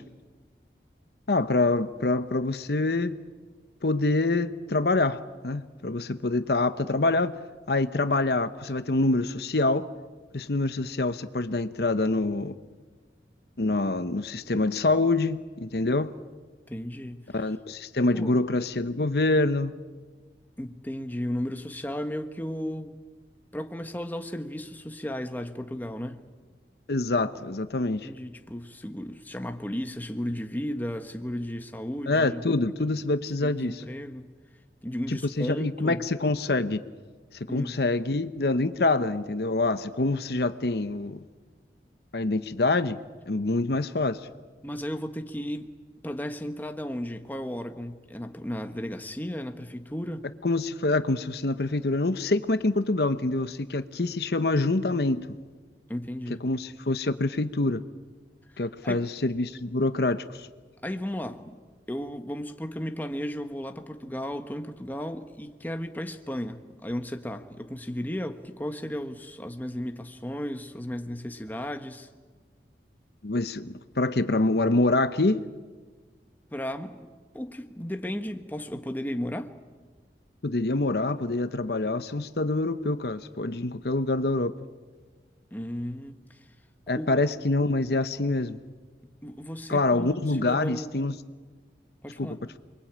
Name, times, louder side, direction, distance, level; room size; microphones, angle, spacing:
voice 1, 1.3-3.2 3.8-7.3 7.7-9.9 10.3-12.5 13.6-16.1 17.3-19.7 26.9-28.1 32.1-33.8 35.4-36.8 37.3-41.2 42.1-43.0 43.3-44.3 50.4-55.3 56.4-57.8 58.6-60.5 73.2-75.4 80.4-84.5 86.9-88.6 89.7-91.1 92.2-92.6, left 2 dB, 65° left, 0.9 m, -26 dB
voice 2, 16.7-17.5 18.1-18.4 20.6-23.0 23.5-26.2 28.0-32.5 33.4-34.3 34.8-36.0 37.5-37.8 44.6-45.7 46.0-50.3 55.9-56.5 58.5-59.1 60.8-61.6 61.9-72.1 76.5-79.5 85.5-86.4 86.9-87.1 89.2-90.9 92.0-92.4, equal, 10° left, 1.2 m, -34 dB
29.5 x 23.0 x 8.8 m
head